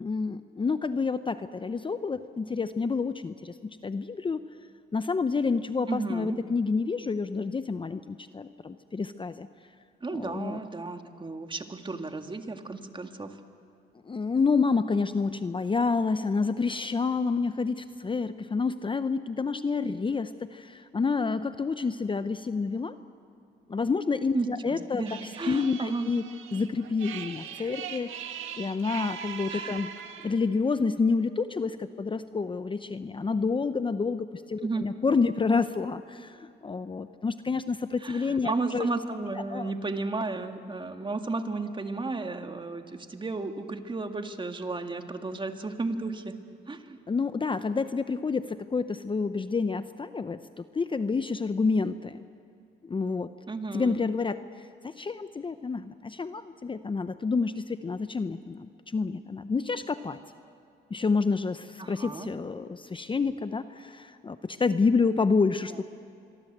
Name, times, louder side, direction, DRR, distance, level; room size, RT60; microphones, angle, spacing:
voice 1, 0.0-4.4 4.9-9.5 10.1-10.6 14.1-22.9 23.7-26.2 26.5-28.1 28.6-29.9 30.2-38.9 39.5-39.7 47.1-52.2 52.8-53.3 53.7-60.2 60.9-65.8, left 4 dB, 25° left, 11 dB, 0.7 m, -29 dB
voice 2, 5.9-6.4 10.0-13.4 24.3-26.1 29.5-29.7 34.6-34.9 38.0-46.4 46.7-47.0 53.5-54.0 61.8-62.3 65.7-65.8, right 3 dB, 25° right, 6 dB, 2.0 m, -33 dB
sound 1, 25.0-30.4, right 9 dB, 85° right, 1.7 m, -40 dB
26.5 x 22.5 x 8.1 m, 2.5 s
cardioid pair, 90°, 20 cm